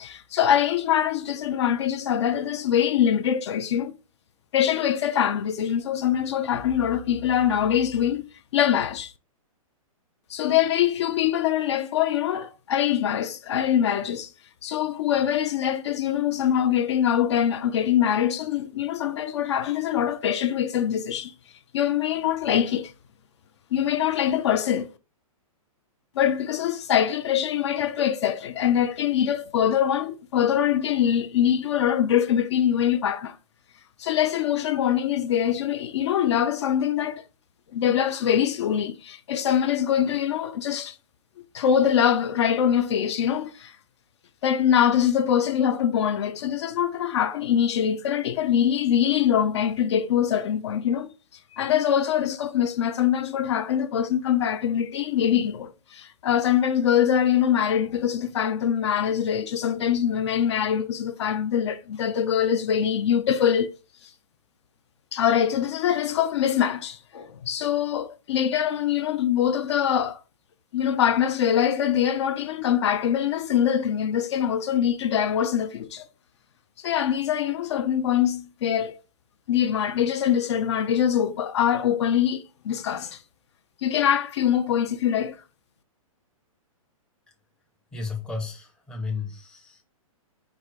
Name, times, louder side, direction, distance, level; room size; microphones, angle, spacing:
voice 1, 0.0-3.9 4.5-8.2 8.5-9.1 10.3-14.3 14.6-21.3 21.7-22.9 23.7-24.9 26.2-33.4 34.0-37.2 37.7-40.9 41.5-43.8 44.4-51.1 51.5-63.8 65.1-70.2 70.7-76.1 76.8-79.0 79.5-83.2 83.8-85.4, left 9 dB, 50° left, 0.5 m, -23 dB
voice 2, 87.9-89.8, left 4 dB, 5° left, 0.6 m, -33 dB
4.8 x 2.4 x 4.5 m
hypercardioid pair, 160°, 18 cm